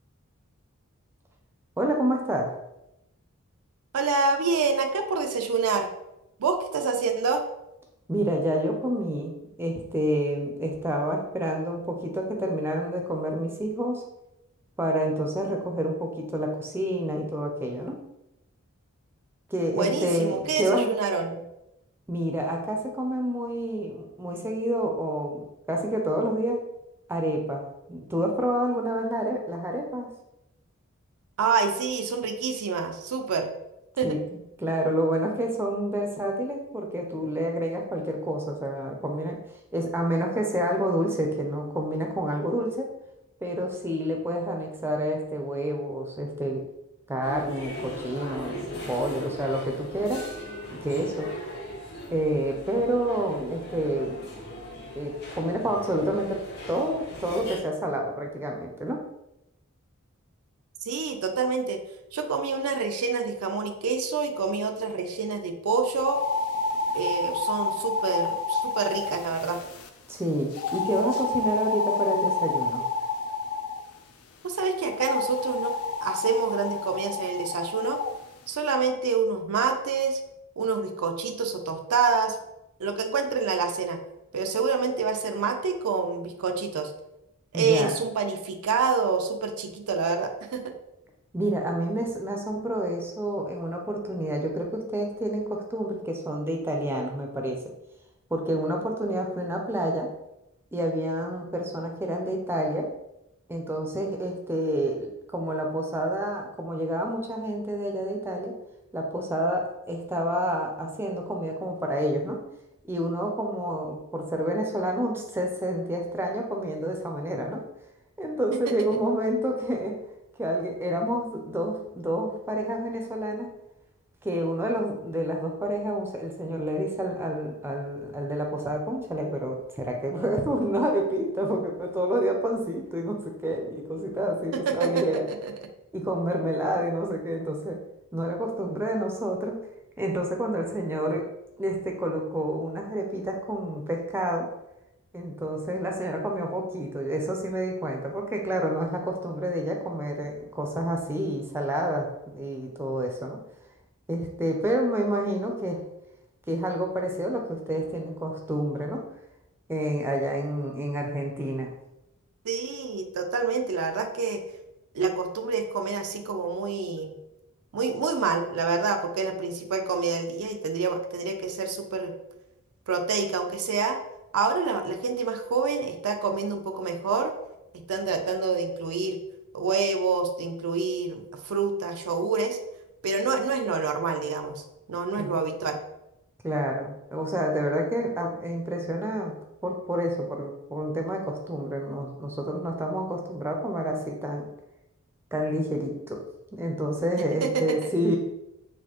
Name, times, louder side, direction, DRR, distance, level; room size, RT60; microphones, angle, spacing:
voice 1, 1.8-2.6 8.1-14.0 14.8-18.0 19.5-20.9 22.1-25.4 25.7-26.6 27.1-27.6 27.9-30.1 34.0-34.2 34.6-39.4 39.7-42.9 43.4-46.6 47.1-50.3 50.8-51.3 52.1-54.2 55.0-56.4 56.7-59.0 70.1-72.8 87.5-87.9 91.3-97.6 98.3-100.1 100.7-102.9 103.5-105.0 105.3-108.5 108.9-112.4 112.9-117.6 118.2-119.9 120.4-123.5 124.2-135.2 135.9-137.8 138.1-139.6 140.0-141.2 141.6-144.5 145.1-153.4 154.1-155.8 156.5-159.0 159.7-161.7 185.2-185.3 186.4-189.3 189.6-194.5 195.3-196.2 196.5-198.2, right 1 dB, 10° right, 1 dB, 0.4 m, -28 dB
voice 2, 3.9-5.9 6.4-7.4 19.7-21.5 31.4-33.5 34.0-34.2 60.9-61.8 62.1-66.2 66.9-69.6 74.4-75.7 76.0-78.0 78.5-80.2 80.6-82.4 82.8-84.0 84.3-86.9 87.5-90.7 118.5-118.9 134.5-135.5 162.4-164.4 164.9-167.1 167.7-172.1 172.9-174.0 174.3-177.3 177.9-179.2 179.5-182.6 183.0-184.6 184.9-185.8 197.4-197.9, right 5 dB, 85° right, 6 dB, 0.5 m, -27 dB
sound 1, 47.2-57.6, left 1 dB, 45° left, 0.9 m, -39 dB
sound 2, 66.0-69.9 70.5-73.8 74.9-78.1, left 3 dB, 85° left, 0.4 m, -29 dB
4.1 x 2.6 x 2.9 m, 0.87 s
head